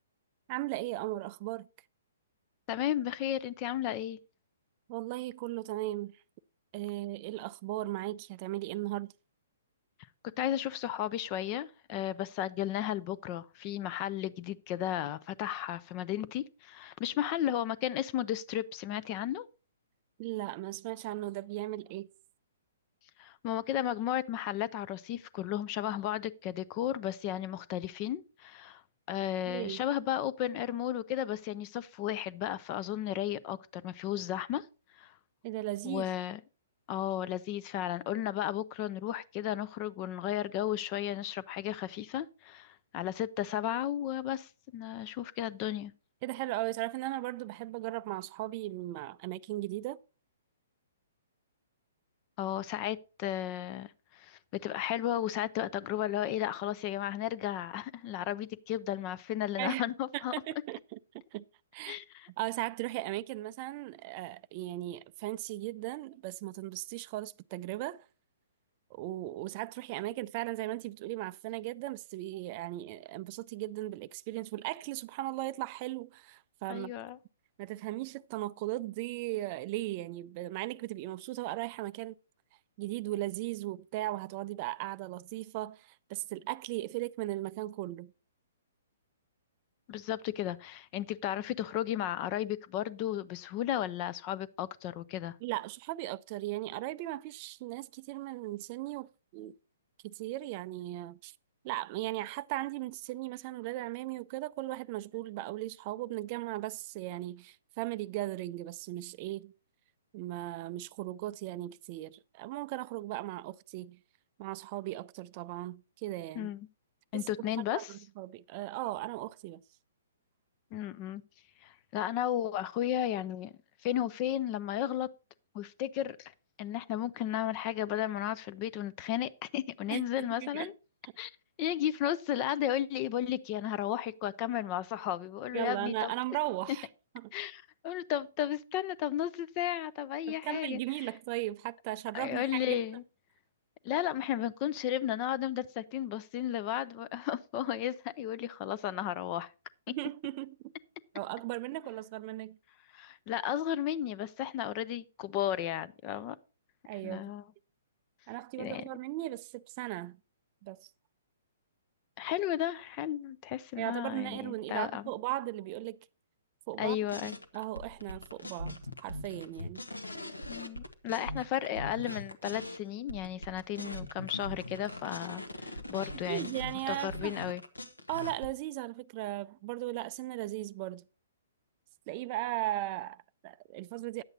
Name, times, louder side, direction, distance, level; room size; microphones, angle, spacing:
voice 1, 0.5-1.7 4.9-6.2 6.7-9.1 20.2-22.1 29.5-29.8 35.4-36.1 46.2-50.0 59.6-59.8 60.1-61.0 61.3-61.4 61.7-62.0 62.4-68.1 68.9-76.9 77.6-82.1 82.8-88.1 95.4-99.5 100.0-101.3 101.6-109.5 110.1-114.0 114.4-116.5 117.1-117.3 117.7-119.6 129.9-130.7 135.5-136.9 137.2-137.3 140.3-142.8 149.9-150.6 151.1-152.6 156.9-157.3 158.3-160.2 160.6-160.9 163.8-166.0 166.7-167.0 167.5-169.8 176.1-177.3 178.1-181.0 182.1-184.2, right 17 dB, 35° right, 0.4 m, -37 dB
voice 2, 2.7-4.2 10.4-19.5 23.2-28.8 29.1-34.7 35.0-35.1 35.8-36.4 36.9-45.9 52.4-60.3 61.9-62.3 76.7-77.2 89.9-95.3 116.4-116.7 117.1-117.9 120.7-121.2 121.6-123.5 123.8-125.1 125.5-126.3 126.6-130.7 131.2-131.3 131.6-136.1 137.3-140.8 142.1-143.0 143.8-149.5 152.9-156.4 157.0-157.4 158.6-158.8 162.2-165.1 166.8-167.3 170.5-176.5 176.9-177.6, left 12 dB, 35° left, 0.5 m, -34 dB
sound 1, 166.8-172.8 173.1-178.5, left 1 dB, 90° left, 1.0 m, -41 dB
10.0 x 8.0 x 4.0 m
figure-of-eight pair, 125°, 0 cm